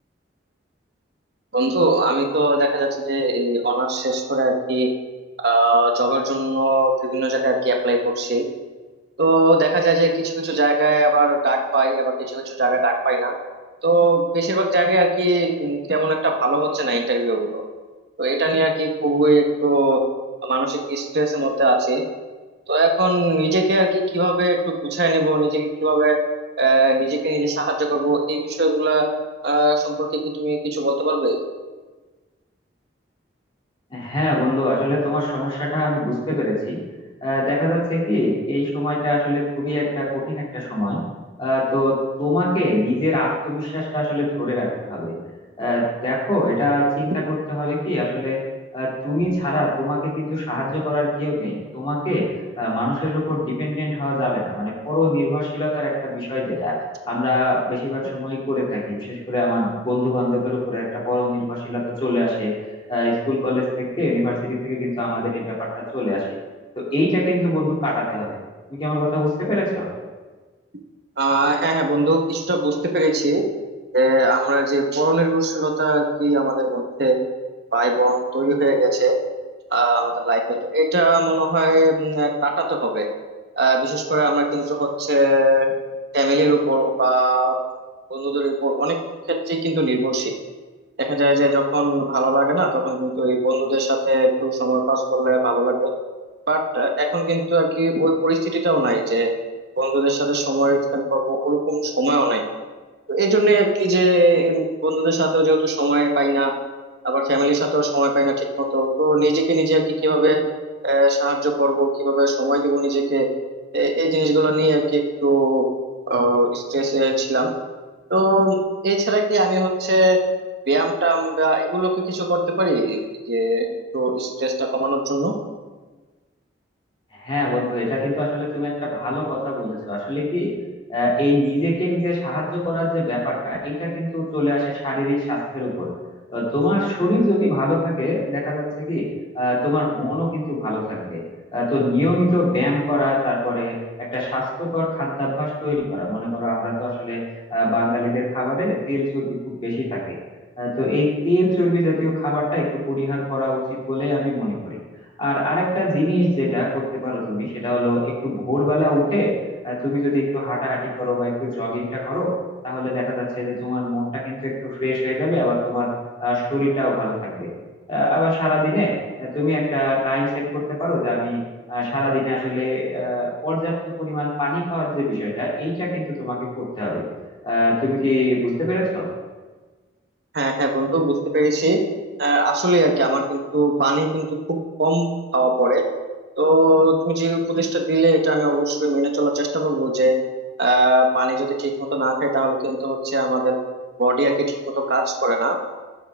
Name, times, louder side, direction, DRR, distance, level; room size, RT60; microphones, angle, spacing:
voice 1, 1.5-4.9 5.4-8.4 9.2-13.3 13.8-17.6 18.2-20.0 20.4-22.0 22.7-26.2 26.6-29.1 29.4-31.4 71.2-73.4 73.9-77.2 77.7-79.2 79.7-83.1 83.6-85.7 86.1-87.6 88.1-89.0 89.3-90.4 91.0-95.9 96.5-99.3 99.8-102.4 103.1-106.5 107.0-110.4 110.8-113.3 113.7-115.7 116.1-117.5 118.1-120.2 120.7-125.3 180.3-181.8 182.2-185.1 185.3-185.8 186.4-190.2 190.6-193.6 194.0-194.5 194.7-195.6, right 1 dB, 60° right, 3 dB, 1.0 m, -20 dB
voice 2, 33.9-36.8 37.2-41.0 41.4-45.1 45.6-48.4 48.7-52.3 52.6-62.5 62.9-66.3 66.7-68.4 68.7-69.9 127.1-130.5 130.9-135.9 136.3-139.1 139.3-141.2 141.5-147.2 147.5-150.2 150.6-154.8 155.2-159.3 159.6-162.3 162.6-165.9 166.2-167.5 167.9-168.9 169.2-171.4 171.7-177.0 177.4-179.1, left 1 dB, 30° left, -4 dB, 2.4 m, -23 dB
12.5 x 7.2 x 3.5 m, 1.3 s
head